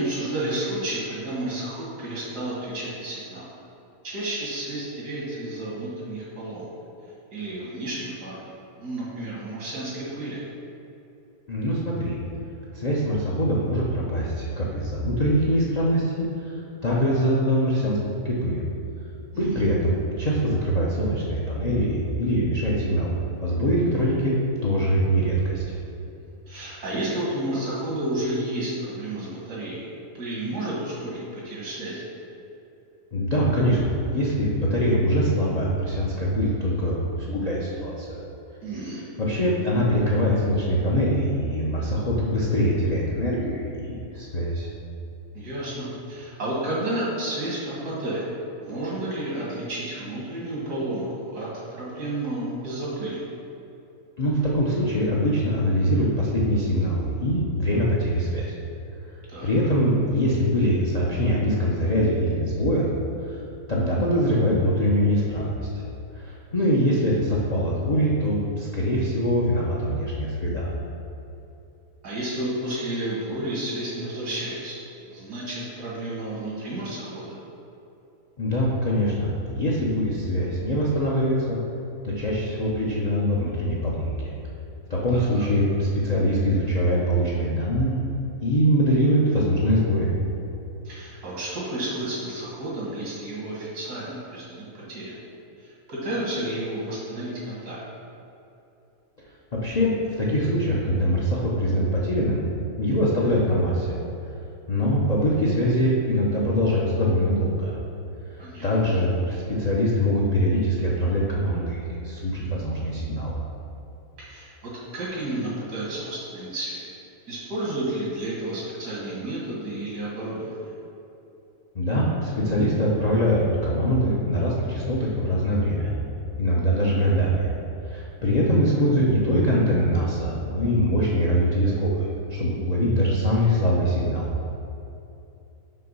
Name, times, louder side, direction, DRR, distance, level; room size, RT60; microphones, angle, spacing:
voice 1, 0.0-3.5 4.0-6.7 7.3-8.3 8.8-10.4 19.3-19.6 26.5-29.9 30.2-32.1 38.6-39.0 45.3-48.2 48.6-51.5 51.7-53.2 59.3-59.5 66.5-66.7 72.0-74.8 75.1-77.4 85.1-85.5 90.8-95.1 95.6-97.8 108.4-108.8 114.2-117.0 117.3-120.6, right 1 dB, 90° right, -7 dB, 2.2 m, -31 dB
voice 2, 11.5-12.1 12.7-18.0 18.2-18.6 19.4-24.3 24.6-25.6 33.1-38.2 39.2-44.7 54.2-58.5 59.4-62.9 63.3-63.4 63.7-65.7 66.1-70.7 78.4-81.6 82.0-84.3 84.9-87.9 88.4-90.1 99.5-102.4 102.8-104.0 104.7-107.7 108.6-113.4 121.7-125.9 126.4-127.5 127.9-134.3, equal, 55° left, -5 dB, 0.4 m, -23 dB
5.7 x 3.4 x 5.3 m, 2.8 s
omnidirectional pair, 1.7 m